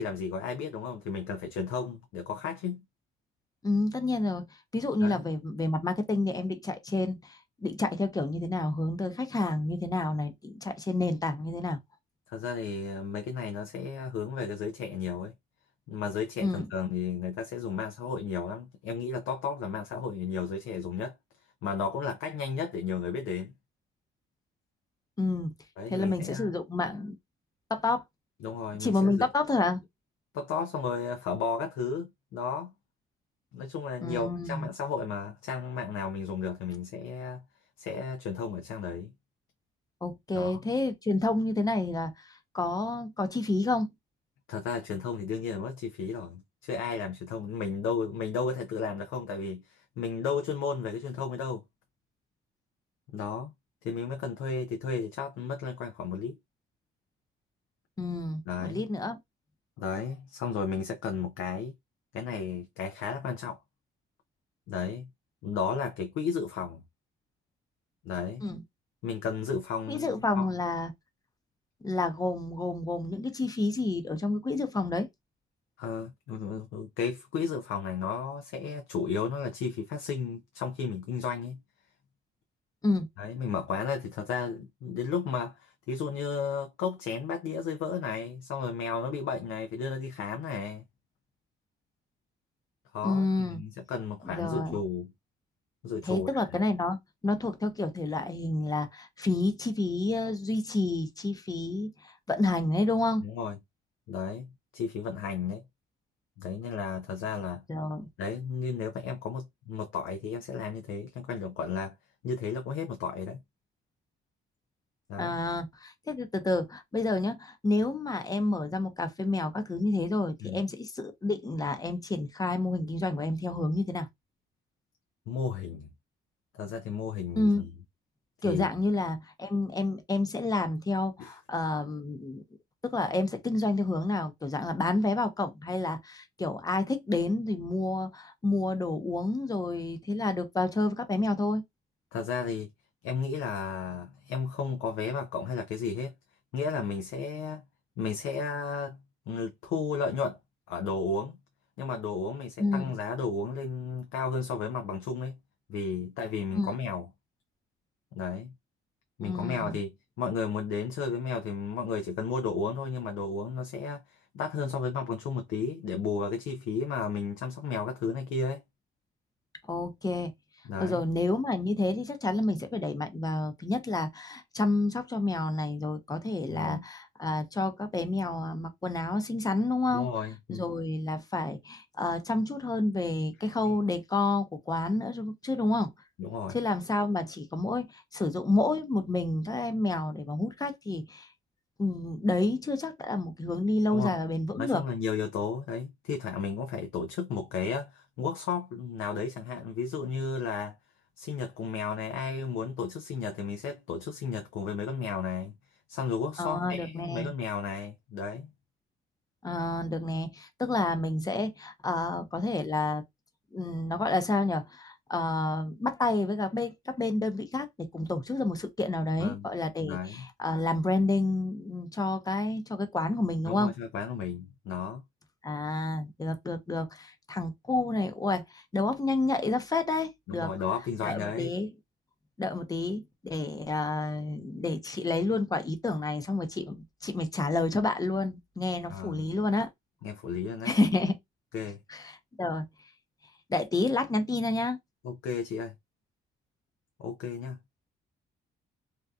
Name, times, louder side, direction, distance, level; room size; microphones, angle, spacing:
voice 1, 0.0-2.8 5.0-5.3 12.3-15.3 15.9-21.1 21.6-23.5 25.8-26.5 28.4-29.3 30.3-32.7 33.5-37.4 37.8-39.1 40.3-40.6 44.5-51.6 53.1-53.5 53.8-56.4 58.5-58.8 59.8-61.7 62.1-63.6 64.7-65.1 65.4-66.8 68.0-68.5 69.0-70.4 75.8-81.6 83.2-90.8 92.9-95.1 95.8-96.6 103.2-103.6 104.1-105.6 106.4-107.6 108.2-111.9 112.2-113.4 115.1-115.4 120.4-120.6 125.3-125.9 126.5-127.7 128.4-128.7 131.2-131.4 142.1-142.7 143.0-146.1 146.5-147.6 148.0-149.0 149.3-150.4 150.7-151.4 151.8-155.4 155.7-157.1 158.1-158.5 159.2-159.9 160.2-168.6 170.7-171.0 176.5-176.8 179.9-180.7 183.6-183.7 186.2-186.6 193.9-194.2 194.6-200.8 201.2-205.5 205.9-208.5 219.2-219.5 219.8-220.3 223.5-225.0 230.3-231.5 238.9-239.3 240.0-240.7 241.5-241.8 245.0-245.7 247.0-247.6, left 6 dB, 85° left, 0.4 m, -33 dB
voice 2, 3.6-4.5 4.7-11.8 16.4-16.7 25.2-25.5 25.9-27.2 27.7-28.0 28.8-29.9 34.0-34.7 40.0-43.9 58.0-59.2 68.4-68.6 69.9-70.9 71.8-75.1 82.8-83.1 93.0-93.6 94.2-94.8 96.0-97.0 97.2-103.2 107.7-108.1 115.2-124.1 127.4-127.7 128.4-132.4 132.8-141.6 152.6-152.9 156.5-156.7 159.2-159.8 169.7-170.3 170.8-180.1 180.5-185.9 186.5-191.3 191.8-194.8 206.4-207.3 209.4-213.0 213.5-223.7 225.4-230.5 231.1-231.7 232.4-239.7 240.6-241.1 241.9-242.7 243.5-244.8, left 2 dB, 20° left, 0.6 m, -29 dB
2.7 x 2.3 x 2.3 m
cardioid pair, 90°, 20 cm